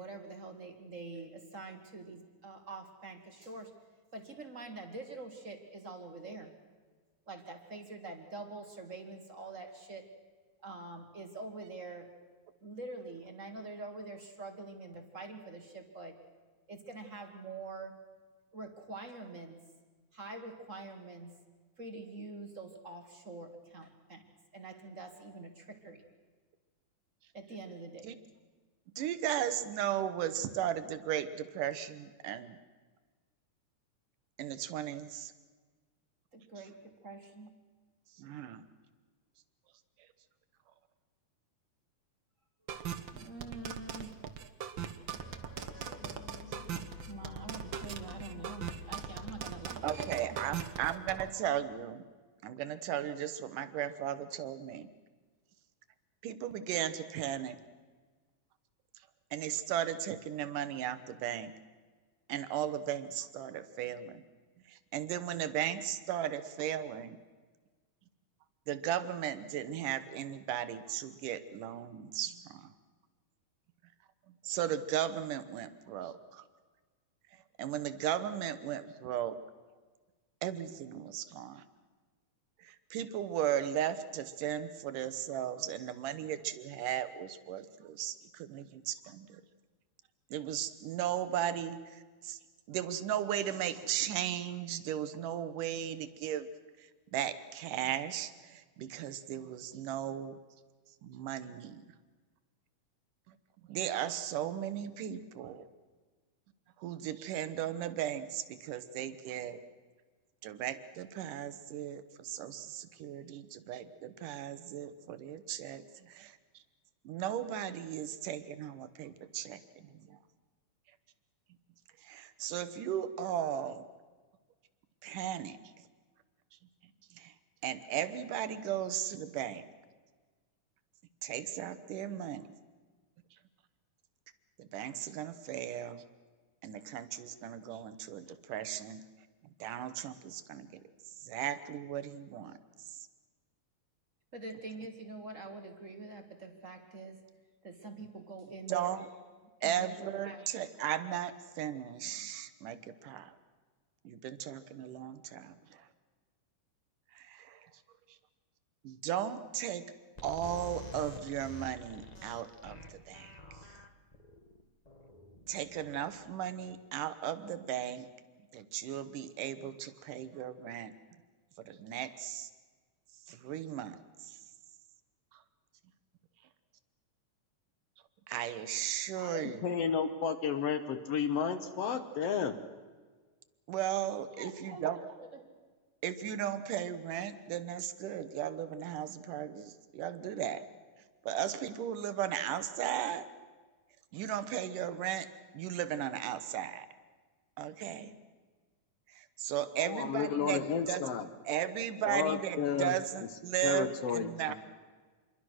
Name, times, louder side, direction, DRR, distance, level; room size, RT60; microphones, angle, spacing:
voice 1, 0.0-3.8 4.1-6.5 7.3-10.1 10.6-12.1 12.6-16.2 16.7-18.0 18.5-19.6 20.1-21.3 21.8-24.2 24.5-26.0 27.3-28.1 36.3-37.5 43.1-44.2 47.1-50.5 144.3-147.2 147.6-149.1 149.6-149.9 150.2-150.5 184.4-185.5, right 3 dB, 35° right, 5 dB, 1.5 m, -45 dB
voice 2, 29.0-32.6 34.4-35.3 38.1-38.6 40.0-40.1 45.8-45.9 46.5-46.6 49.8-52.0 52.4-54.9 56.2-57.6 59.0-61.5 62.3-64.2 64.7-67.2 68.7-72.7 74.3-76.5 77.3-79.4 80.4-81.6 82.6-89.4 90.3-92.4 92.7-96.5 96.8-100.4 100.9-101.8 103.3-103.4 103.7-105.7 106.8-109.6 110.4-116.6 117.0-120.2 122.0-123.9 125.0-125.7 126.5-127.4 127.6-129.7 131.2-132.5 133.3-133.4 134.6-136.0 136.6-139.0 139.6-140.8 141.2-143.1 148.7-149.1 149.6-153.4 154.0-155.9 157.1-157.8 158.1-158.2 158.8-159.9 160.2-163.8 165.5-168.1 168.5-170.9 171.6-172.5 173.3-174.5 175.3-175.4 178.3-179.7 183.7-185.0 186.0-190.7 191.2-193.2 194.1-195.3 195.5-196.9 197.6-198.2 199.1-201.0 201.5-204.5, right 11 dB, 80° right, 13 dB, 2.7 m, -36 dB
sound 1, 42.7-51.2, right 8 dB, 60° right, 1.3 m, -40 dB
sound 2, 45.1-50.6, left 4 dB, 75° left, 3.7 m, -49 dB
sound 3, 160.2-166.6, left 1 dB, 30° left, 0.7 m, -49 dB
voice 3, 179.2-182.6 199.8-201.3 202.1-202.9 203.6-204.5, left 7 dB, 60° left, 10 dB, 1.8 m, -32 dB
27.0 x 22.5 x 6.3 m, 1.4 s
omnidirectional pair, 3.7 m